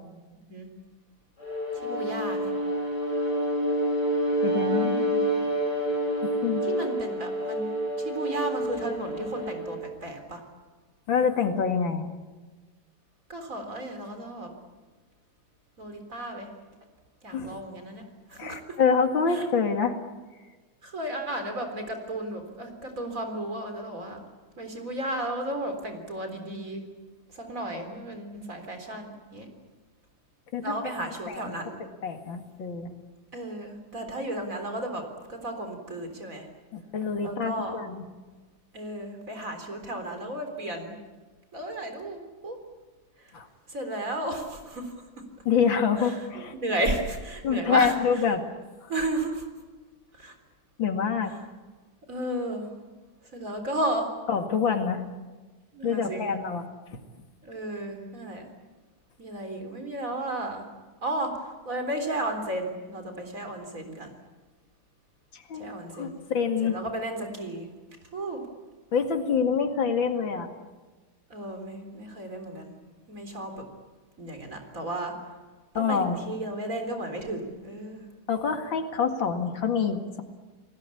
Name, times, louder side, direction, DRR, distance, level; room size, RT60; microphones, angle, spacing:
voice 1, 0.3-0.7 1.8-2.5 4.7-5.4 6.6-10.4 13.3-14.5 15.8-16.5 17.2-18.0 18.3-18.8 19.3-19.5 20.8-24.2 24.6-26.8 27.3-29.5 30.6-31.8 33.3-35.0 35.3-36.5 37.2-37.8 38.7-41.0 41.5-42.6 43.2-43.3 43.7-45.0 46.0-46.3 46.5-47.9 48.9-49.5 50.1-50.3 51.2-51.4 52.1-52.7 53.3-54.1 55.7-56.3 57.4-58.5 59.2-60.7 61.0-64.2 65.6-66.2 66.6-67.7 68.1-68.4 71.3-72.7 73.1-73.6 74.2-75.1 75.9-78.1, right 1 dB, 40° right, 5 dB, 4.2 m, -33 dB
Bowed string instrument, 1.4-9.8, right 1 dB, 55° left, 8.8 m, -28 dB
voice 2, 4.4-5.0 6.2-6.6 11.1-12.1 17.3-17.6 18.4-20.0 30.5-30.7 31.3-31.6 32.0-32.9 36.7-38.0 43.3-43.5 45.5-46.5 47.4-48.4 48.8-48.9 50.8-51.3 54.3-55.0 55.8-56.7 56.9-57.0 65.3-65.7 65.9-66.8 68.9-70.5 75.7-76.2 78.3-80.2, left 6 dB, 75° left, 6 dB, 2.8 m, -26 dB
30.0 x 20.0 x 8.5 m, 1.3 s
omnidirectional pair, 2.1 m